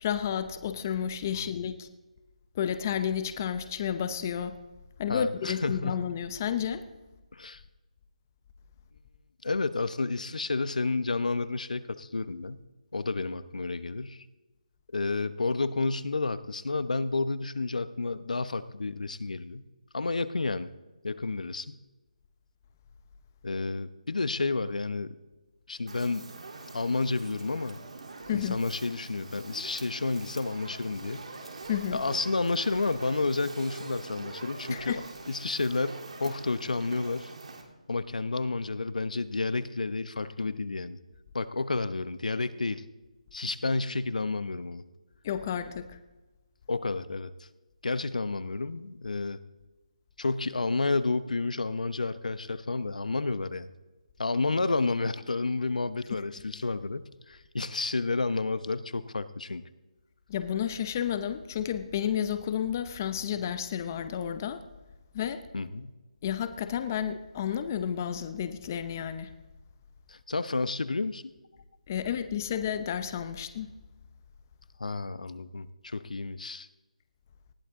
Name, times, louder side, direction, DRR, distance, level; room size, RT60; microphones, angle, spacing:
voice 1, 0.0-1.9 2.5-4.6 5.0-6.8 28.3-28.6 31.7-32.0 34.7-35.0 45.2-46.0 60.3-64.6 65.1-65.4 66.2-69.3 71.9-73.7, left 9 dB, 25° left, 10 dB, 0.7 m, -31 dB
voice 2, 5.1-6.0 7.3-7.6 9.4-12.6 12.9-14.3 14.9-19.6 19.9-20.7 21.0-21.8 23.4-25.2 25.7-26.3 26.7-27.8 28.3-31.3 31.9-35.0 35.3-37.3 37.9-41.0 41.3-42.8 43.3-44.8 46.7-47.3 47.8-49.4 50.2-53.7 54.2-59.6 65.5-65.9 70.1-71.3 74.8-76.7, left 3 dB, 85° left, 13 dB, 0.9 m, -30 dB
Fire, 25.9-37.6, right 3 dB, 65° right, 3.3 m, -44 dB
19.5 x 15.0 x 3.7 m, 1.1 s
hypercardioid pair, 170°, 4 cm